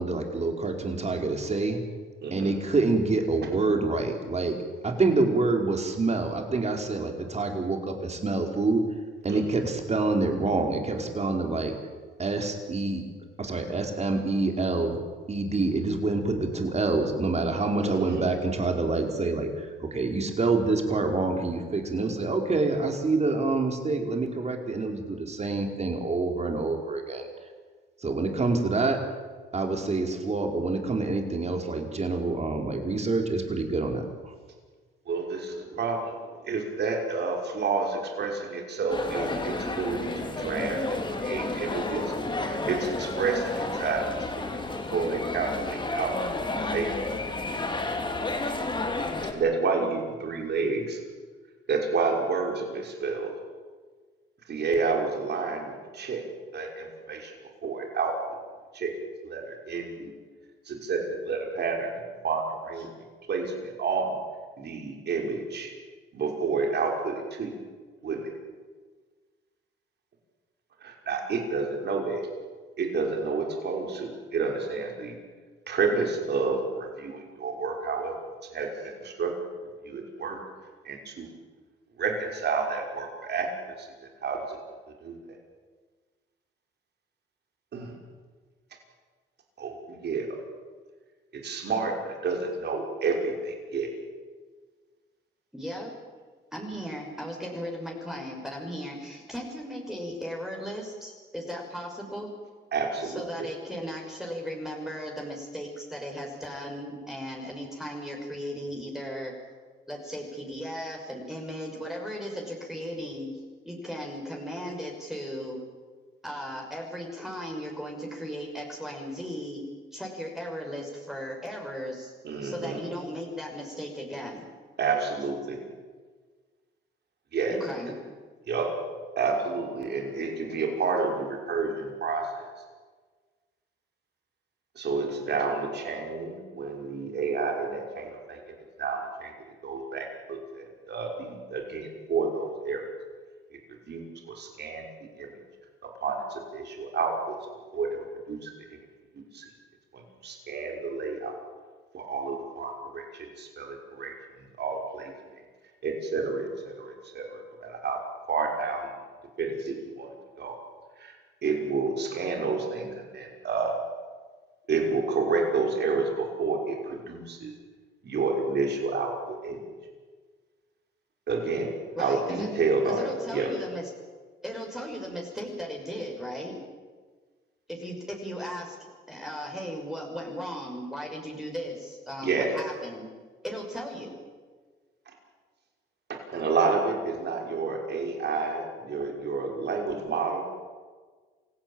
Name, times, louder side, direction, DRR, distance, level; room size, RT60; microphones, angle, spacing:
voice 1, 0.0-1.8 2.3-4.6 4.8-8.8 9.2-11.7 12.2-13.0 13.4-15.0 15.3-27.3 28.0-29.0 29.5-34.0 35.5-35.6, right 3 dB, 35° right, 4 dB, 4.8 m, -27 dB
voice 2, 2.2-2.6 9.3-9.4 17.8-18.2 35.1-42.1 42.4-44.1 44.4-44.5 44.9-46.4 46.7-46.9 47.8-48.0 49.3-51.0 51.7-53.3 54.5-56.2 56.5-57.3 57.6-58.1 58.7-58.9 59.2-60.1 60.7-61.9 62.2-62.9 63.3-64.1 64.6-65.7 66.1-67.5 68.0-68.3 70.8-72.2 72.8-75.2 75.7-78.1 78.5-79.3 79.8-80.4 80.8-81.3 82.0-83.9 84.2-84.6 85.0-85.2 87.7-87.9 89.6-90.4 91.4-93.9 102.7-103.5 122.2-122.8 124.8-125.6 127.3-127.6 128.5-128.7 129.2-132.4 134.8-138.4 138.8-139.3 139.6-142.8 143.9-144.8 145.2-145.3 145.8-147.4 147.7-148.5 149.3-149.5 149.9-151.3 151.9-154.1 154.6-155.1 155.8-158.0 158.3-158.9 159.4-160.1 160.4-160.6 161.0-161.1 161.4-163.8 164.7-167.5 168.0-169.6 171.3-171.7 172.0-173.1 173.3-173.5 182.2-182.5 186.3-190.4, right 4 dB, 60° right, 2 dB, 5.9 m, -30 dB
sound 1, 38.9-49.3, left 2 dB, 25° left, 3.6 m, -31 dB
voice 3, 95.5-95.9 96.5-102.3 103.0-109.3 109.9-115.6 116.2-119.6 119.9-122.1 122.4-124.5 127.5-127.9 171.9-172.5 172.8-173.9 174.4-176.5 177.7-178.8 179.1-183.0 183.4-184.1, equal, ahead, -1 dB, 6.1 m, -36 dB
28.0 x 17.0 x 9.0 m, 1.4 s
cardioid pair, 90°, 20 cm